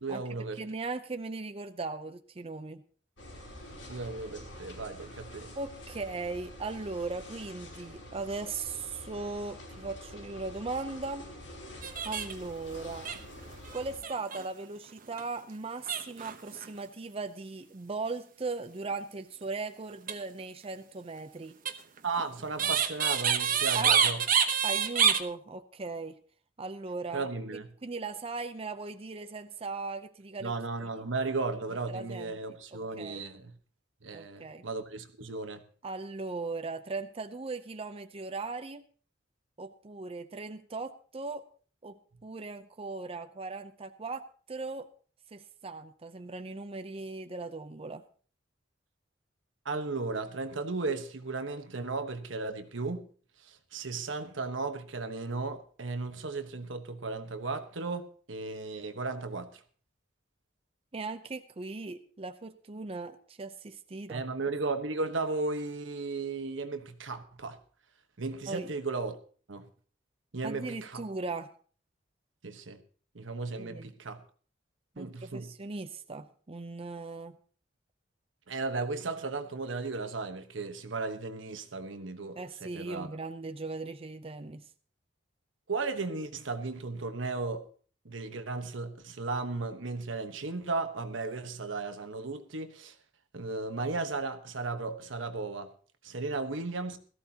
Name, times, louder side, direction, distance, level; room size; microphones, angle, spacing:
voice 1, 0.0-0.6 3.7-5.5 22.0-24.2 27.1-27.7 30.4-33.5 34.0-35.6 49.6-53.0 53.5-59.5 64.1-67.6 68.2-69.2 69.5-69.6 70.3-71.0 72.4-72.8 73.1-74.2 75.0-75.5 78.5-83.1 85.7-87.6 88.0-92.9 93.3-95.7 96.0-97.0, right 3 dB, 90° right, 1.2 m, -35 dB
voice 2, 0.6-2.8 5.6-11.3 12.0-13.1 13.7-21.6 23.7-24.0 24.6-26.2 26.6-27.3 27.8-30.5 31.9-32.3 32.7-33.2 34.1-34.6 35.8-38.8 39.6-41.4 41.8-44.9 45.3-48.0 60.9-64.2 68.5-68.7 70.4-71.5 73.6-73.9 75.0-77.4 82.4-84.6, right 3 dB, 30° right, 0.6 m, -38 dB
sound 1, 3.2-14.0, left 1 dB, 80° left, 5.3 m, -47 dB
sound 2, 11.8-12.5 12.7-12.8 13.1-14.5 15.0-15.2 15.9-16.7 19.9-20.1 21.7-25.2, right 8 dB, 45° right, 1.0 m, -27 dB
17.5 x 14.0 x 2.9 m
head